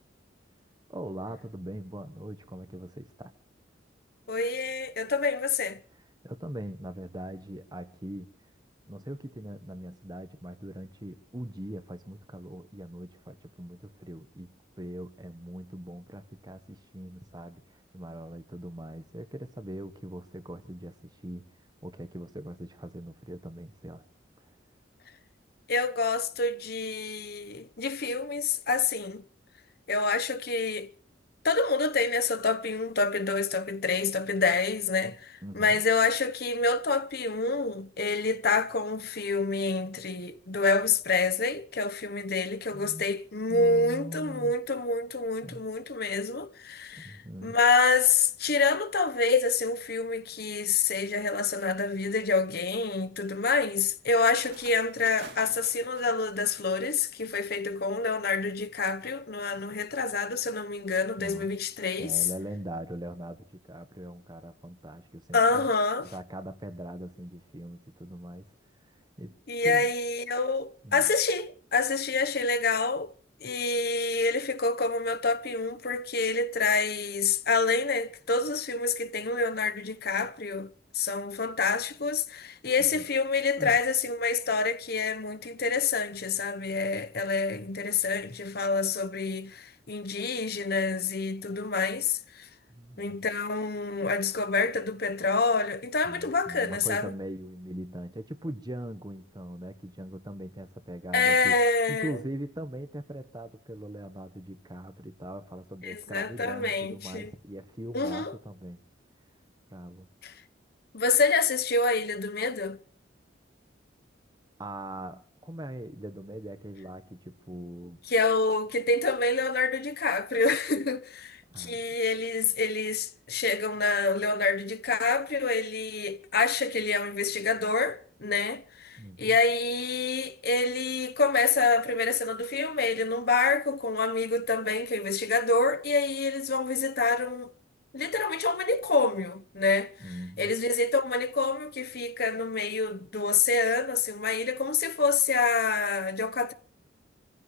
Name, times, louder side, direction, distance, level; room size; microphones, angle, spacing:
voice 1, 0.9-3.3 6.2-8.3 8.9-21.5 21.8-24.0 24.4-24.5 35.4-35.8 42.7-43.1 43.5-44.5 45.4-45.6 46.9-47.6 61.2-61.5 62.0-65.7 66.0-68.5 69.2-69.9 70.8-71.1 82.8-83.0 83.6-83.8 92.7-93.2 96.0-101.6 101.9-108.8 109.7-110.1 114.6-118.0 121.5-121.8 129.0-129.4 140.0-140.5, right 1 dB, 20° right, 1.2 m, -41 dB
voice 2, 4.3-5.8 25.7-29.2 29.9-30.9 31.4-62.3 65.3-66.1 69.5-73.1 73.4-92.5 93.0-97.1 101.1-102.2 105.8-107.3 107.9-108.3 110.2-110.3 110.9-112.8 118.1-137.5 137.9-139.9 140.4-146.5, left 4 dB, 55° left, 1.0 m, -27 dB
sound 1, 50.9-51.1 51.6-56.3, right 3 dB, 65° right, 2.5 m, -50 dB
26.5 x 15.0 x 3.2 m
head